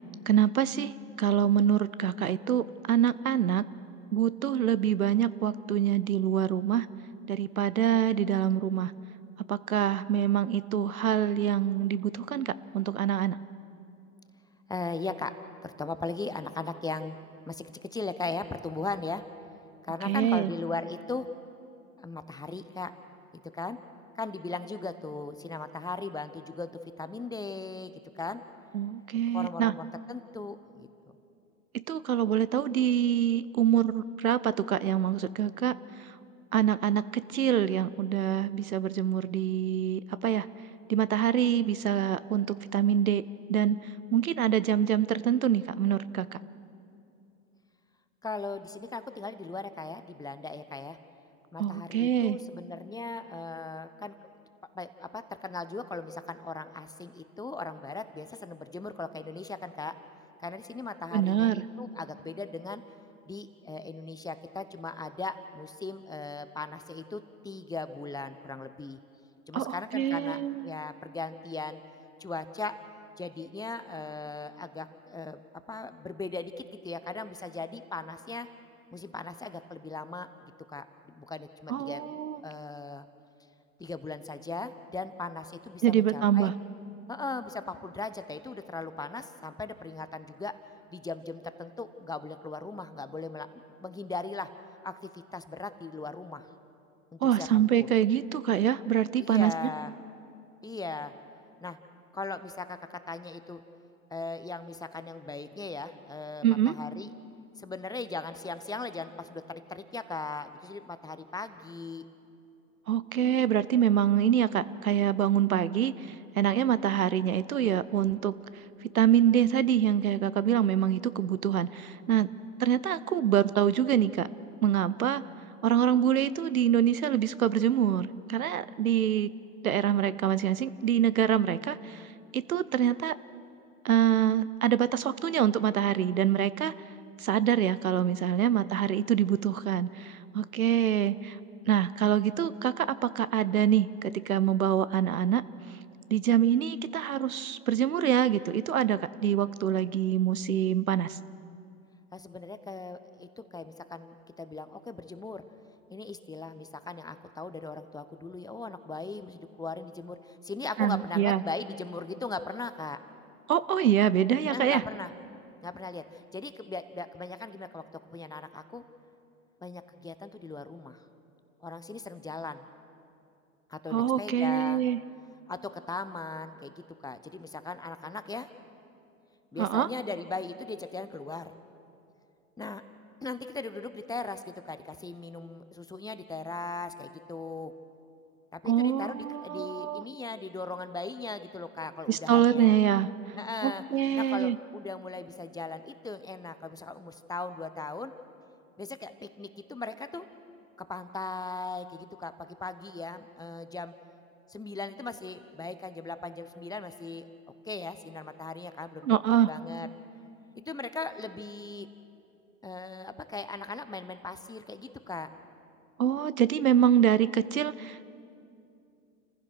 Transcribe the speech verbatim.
Kenapa sih kalau menurut Kakak itu anak-anak butuh lebih banyak waktunya di luar rumah daripada di dalam rumah? Apakah memang itu hal yang dibutuhkan, Kak, untuk anak-anak? Eee, iya Kak, terutama apalagi anak-anak yang masih kecil-kecil ya Kak ya, pertumbuhan ya. Karena Oke. kan kalau di luar itu, eee, matahari Kak, gitu kan. Kan dibilang juga tuh sinar matahari bantu juga untuk vitamin D gitu kan, Oke. Nah, hormon-hormon tertentu gitu. itu kalau boleh tahu di umur berapa tuh, Kak, yang maksud Kakak anak-anak kecil yang udah bisa berjemur di, apa ya, di matahari, bisa untuk vitamin D dan mungkin ada jam-jam tertentu nih, Kak, menurut Kakak? Kalau di sini kan aku tinggalnya di luar ya Kak ya, di Belanda ya Kak ya. Oke. Matahari itu sebenarnya, eee, kan pa pa apa, terkenal juga kalau misalkan orang asing itu, orang barat biasa senang berjemur kalau ke Indonesia kan Kak. Karena di sini mataharinya Bener. itu agak beda dengan di, eee, Indonesia. Kita cuma ada musim, eee, panasnya itu tiga bulan kurang lebih. Cuma Oh, sekarang kan oke. karena ya pergantian cuaca jadinya, eee, agak, eee, apa, berbeda dikit gitu ya. Kadang bisa jadi panasnya musim panasnya agak lebih lama gitu, Kak. Bukannya cuma tiga Oh, eee, tiga bulan saja dan panasnya itu bisa jadi mencapai bertambah? heeh, bisa empat puluh derajat ya, itu udah terlalu panas sampai ada peringatan juga di jam-jam tertentu nggak boleh keluar rumah, nggak boleh mela menghindarilah aktivitas berat di luar rumah untuk Wah, sampai siapapun. kayak gitu, Kak, ya, berarti Iya. panasnya? Iya. Nah, kalau misalkan Kakak tanya itu, eee, yang misalkan yang baiknya ya, eee, Mhm. matahari, sebenarnya jangan siang-siang lah, jangan pas udah terik-teriknya, Kak. Itu jadi matahari pagi. Oke, berarti memang ini ya, Kak, kayak bangun pagi, enaknya mataharinya itu ya untuk vitamin D tadi yang kayak Kakak bilang memang itu kebutuhan. Nah, ternyata aku baru tahu juga nih, Kak, mengapa orang-orang bule itu di Indonesia lebih suka berjemur. Karena di daerah mereka masing-masing, di negara mereka, itu ternyata, eee, ada batas waktunya untuk matahari dan mereka sadar ya kalau misalnya matahari itu dibutuhkan. Oke. Nah, kalau gitu Kakak apakah ada nih ketika membawa anak-anak, "Di jam ini kita harus berjemur ya," gitu, itu ada Kak di waktu lagi musim panas? Nah, sebenarnya ke itu kayak misalkan kita bilang, "Oke berjemur." Ini istilah misalkan yang aku tahu dari orang tua aku dulu ya, "Oh anak bayi mesti dikeluarin dijemur." Sini aku nggak Nah, pernah iya. ngeliat bayi dijemur gitu nggak pernah, Kak. Oh oh iya beda ya Nah, Kak ya? nggak pernah nggak pernah lihat. Jadi kebia bia kebanyakan gimana, kalau waktu aku punya anak aku, banyak kegiatan tuh di luar rumah. Orang sini sering jalan, atau naik Oke. sepeda, atau ke taman, kayak gitu, Kak. Jadi misalkan anak-anak ya, Heeh. biasanya dari bayi itu diajak jalan keluar. Nah, nanti kita duduk-duduk di teras gitu, Kak, dikasih minum susunya di teras, kayak gitu. Tapi itu ditaruh di di Oh, ininya, di dorongan bayinya gitu loh, Kak, kalau udahannya. pistolnya ya? Heeh. Oke. Nah, kalau udah mulai bisa jalan itu yang enak, kalau misalkan umur setahun, dua tahun, biasanya kayak piknik itu mereka tuh ke pantai kayak gitu, Kak, pagi-pagi ya, eee, jam sembilan itu masih baik kan, jam delapan, jam sembilan masih oke ya sinar mataharinya kan, belum terik Heeh. banget. Itu mereka lebih, eee, apa, kayak anak-anak main-main pasir kayak gitu, Kak. Oh, jadi memang dari kecil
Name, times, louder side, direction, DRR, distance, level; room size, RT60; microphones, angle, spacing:
voice 1, 0.3-0.9 1.2-3.7 4.1-6.9 7.3-8.9 9.5-13.4 20.1-20.5 28.7-29.7 31.7-35.7 36.5-40.5 40.9-43.8 44.1-46.4 51.6-52.4 61.1-61.6 69.5-70.7 81.7-82.4 85.8-86.5 97.2-99.7 106.4-106.7 112.9-115.9 116.4-118.4 118.8-122.3 122.6-124.3 124.6-125.2 125.6-129.3 129.6-132.0 132.3-133.1 133.8-136.7 137.2-141.4 141.7-145.4 146.1-151.2 160.8-161.4 163.5-164.8 173.9-175.0 179.6-179.9 188.7-190.0 192.1-193.1 193.6-194.6 209.0-209.5 216.0-218.0, right 10 dB, 80° right, 17 dB, 0.7 m, -25 dB
voice 2, 14.7-15.3 15.6-17.2 17.5-19.2 19.8-21.3 22.0-22.9 23.5-23.8 24.1-28.4 29.3-31.1 48.2-51.0 51.5-54.1 54.7-59.9 60.4-62.8 63.3-69.0 69.5-71.8 72.2-72.7 73.2-75.4 75.7-78.5 78.9-80.3 80.7-83.1 83.8-86.5 87.1-90.5 90.9-93.5 93.8-94.5 94.8-96.5 97.1-97.5 97.7-97.9 99.2-99.9 100.6-101.1 101.6-101.8 102.1-103.6 104.1-107.1 107.6-112.0 152.1-155.4 155.9-163.0 164.5-165.1 165.6-167.8 168.1-168.8 169.6-171.0 171.6-172.6 173.7-174.8 175.5-176.7 177.0-178.5 179.5-181.5 182.6-182.8 183.2-187.7 188.5-192.8 193.3-193.8 194.2-198.1 198.8-200.3 200.8-203.9 204.5-207.3 207.6-209.1 209.5-209.9 210.6-211.9 212.6-215.3, left 3 dB, 10° left, 11 dB, 0.8 m, -38 dB
29.5 x 15.0 x 6.2 m, 2.6 s
figure-of-eight pair, 90°, 42 cm